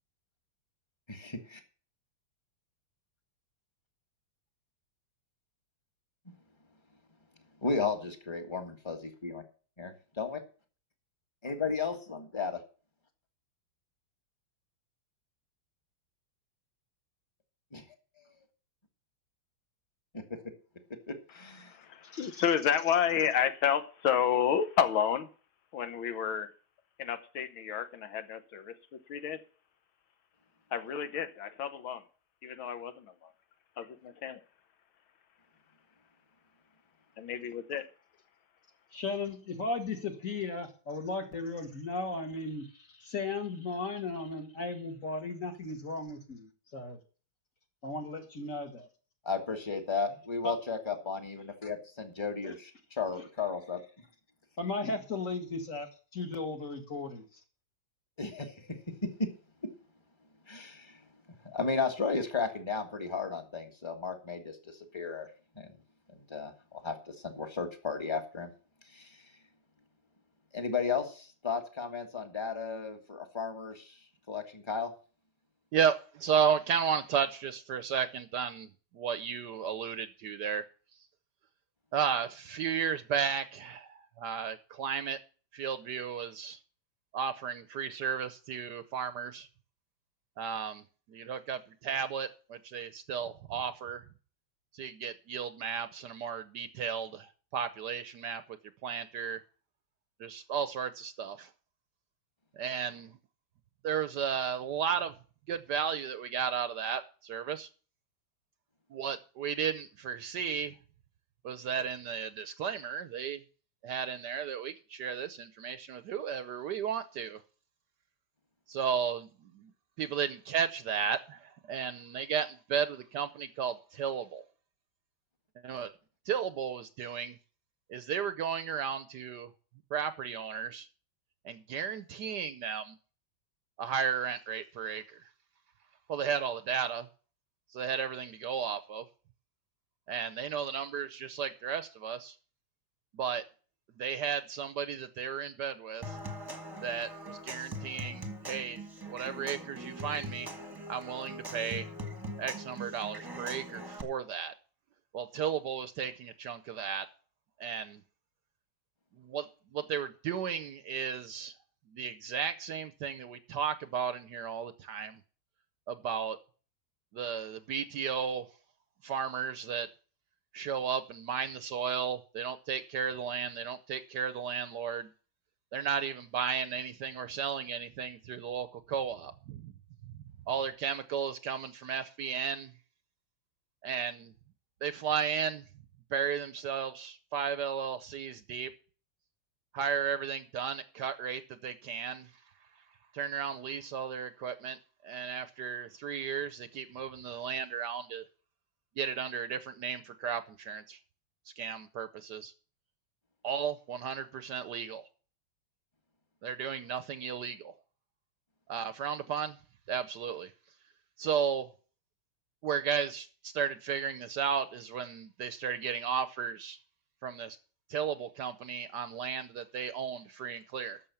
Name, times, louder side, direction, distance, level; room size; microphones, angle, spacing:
voice 1, 7.6-9.4 9.8-10.4 11.4-12.6 20.1-20.2 21.1-21.7 49.2-53.8 58.2-58.8 59.2-59.3 60.5-61.0 61.4-65.3 65.5-65.7 66.1-68.5 68.9-69.2 70.5-73.9 74.3-74.9, left 5 dB, 15° left, 1.4 m, -34 dB
voice 2, 21.6-25.3 25.7-26.5 27.0-28.7 29.1-29.4 30.7-32.0 32.4-33.3 33.8-34.4 37.2-37.9, left 8 dB, 80° left, 1.8 m, -30 dB
voice 3, 22.1-22.4 38.9-47.0 47.8-48.9 50.4-50.5 52.4-52.5 54.6-57.2, left 3 dB, 40° left, 2.1 m, -36 dB
voice 4, 75.7-78.7 78.9-80.6 81.9-85.2 85.5-86.6 87.1-89.5 90.4-90.8 91.1-94.0 94.7-98.4 98.8-99.4 100.2-101.5 102.6-103.2 103.8-105.1 105.5-107.7 108.9-110.8 111.4-113.4 113.8-117.4 118.7-119.7 120.0-124.4 125.6-125.9 126.3-127.4 127.9-129.5 129.9-130.9 131.4-133.0 133.8-135.2 136.1-137.1 137.7-139.0 140.1-142.4 143.1-143.4 144.0-146.2 146.8-150.5 150.9-151.9 152.4-154.5 155.1-157.1 157.6-158.0 159.2-161.5 161.9-165.2 165.9-166.4 167.1-168.5 169.0-169.9 170.5-175.1 175.7-179.7 180.1-182.7 183.8-184.3 184.8-185.6 186.1-188.7 189.7-192.3 193.1-194.8 195.0-198.2 199.0-201.0 201.6-202.5 203.4-205.0 206.4-207.7 208.7-209.6 209.9-210.5 211.2-211.7 212.6-216.8 217.2-217.6 217.9-221.0, right 7 dB, 70° right, 1.1 m, -34 dB
Human voice / Acoustic guitar / Percussion, 146.0-154.0, equal, 15° right, 1.1 m, -42 dB
11.0 x 6.9 x 7.0 m
omnidirectional pair, 2.2 m